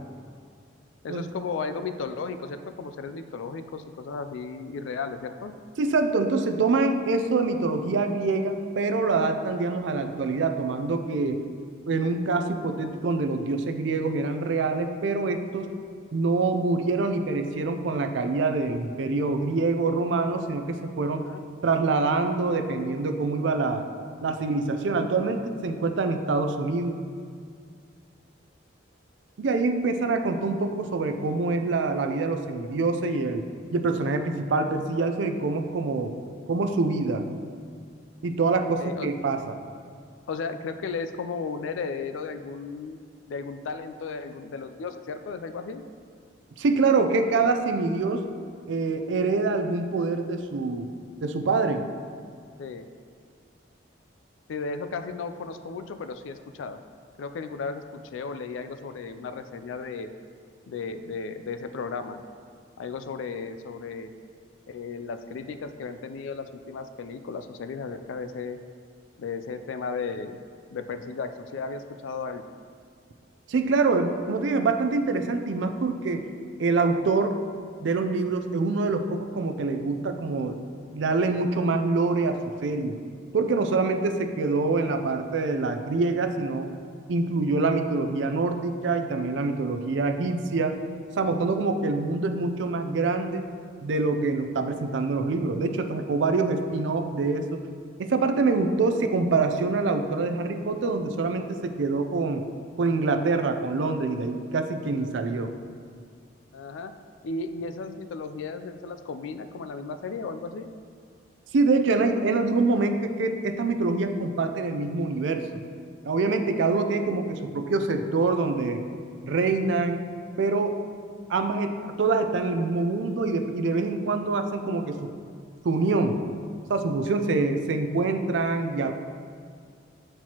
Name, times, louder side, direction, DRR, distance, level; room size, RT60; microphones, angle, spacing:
voice 1, 1.0-5.5 21.1-21.4 38.8-39.1 40.3-43.0 43.3-45.8 52.6-52.9 54.5-56.8 57.2-60.1 60.7-62.2 62.8-64.1 64.7-68.6 69.2-70.4 70.7-72.4 106.5-106.9 107.2-110.7, left 4 dB, 80° left, 9 dB, 0.3 m, -35 dB
voice 2, 5.8-11.4 11.9-15.7 16.1-21.2 21.6-23.9 24.2-27.0 29.4-33.4 33.7-36.1 36.5-37.2 38.2-39.6 46.6-48.2 48.7-50.9 51.2-51.9 73.5-76.3 76.6-77.4 77.8-80.6 80.9-82.9 83.3-86.7 87.1-90.8 91.2-93.5 93.8-97.6 98.0-102.4 102.8-105.5 111.5-115.5 116.0-118.8 119.2-120.0 120.4-120.7 121.3-125.1 125.6-126.2 126.7-128.9, right 3 dB, 65° right, 7 dB, 0.4 m, -25 dB
7.5 x 4.4 x 2.9 m, 2.2 s
head